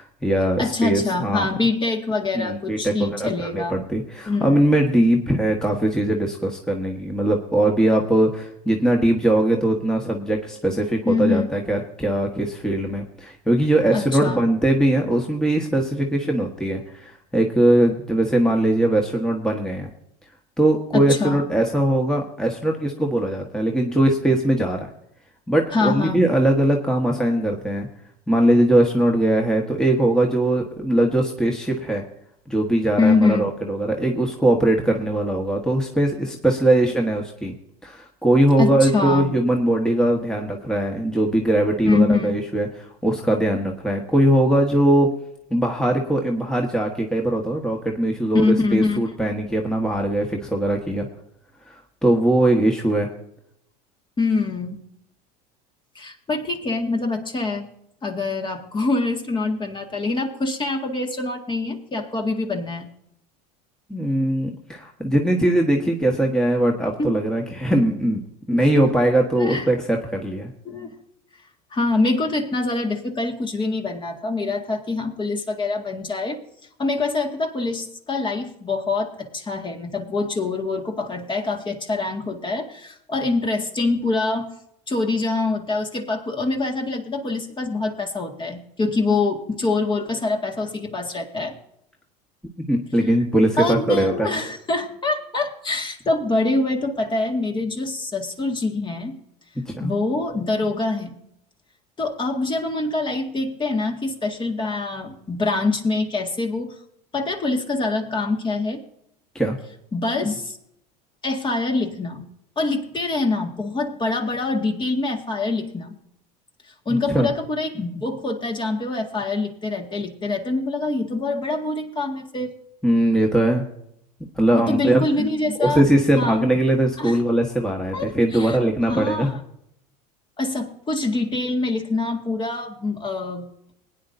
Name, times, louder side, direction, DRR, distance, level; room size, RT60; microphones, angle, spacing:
voice 1, 0.0-1.5 2.3-19.9 20.6-24.9 25.5-27.9 28.3-32.0 32.5-37.5 37.8-42.7 43.0-45.1 45.5-48.4 48.7-51.0 51.7-53.1 63.9-68.2 68.5-70.5 92.6-94.3 99.5-99.9 109.3-109.6 117.1-117.3 122.8-123.6 124.3-125.0 125.6-129.3, right 1 dB, 5° left, 1 dB, 1.4 m, -20 dB
voice 2, 0.6-3.8 4.3-4.6 11.1-11.5 13.9-14.5 20.9-21.4 25.7-26.3 33.0-33.5 38.6-39.3 41.8-42.4 48.3-49.0 54.2-54.8 56.0-57.7 58.0-62.9 67.0-67.2 68.5-68.9 69.4-69.7 70.7-71.0 71.7-76.4 76.8-84.5 84.9-91.6 93.6-99.2 99.8-101.2 102.0-106.8 107.1-108.8 109.9-110.6 111.2-112.2 112.6-115.9 116.9-122.5 124.5-125.8 126.2-126.5 127.0-127.2 127.9-128.6 128.9-129.4 130.4-133.7, left 3 dB, 25° left, 2 dB, 1.9 m, -24 dB
20.5 x 9.7 x 2.7 m, 0.75 s
supercardioid pair, 95°, 21 cm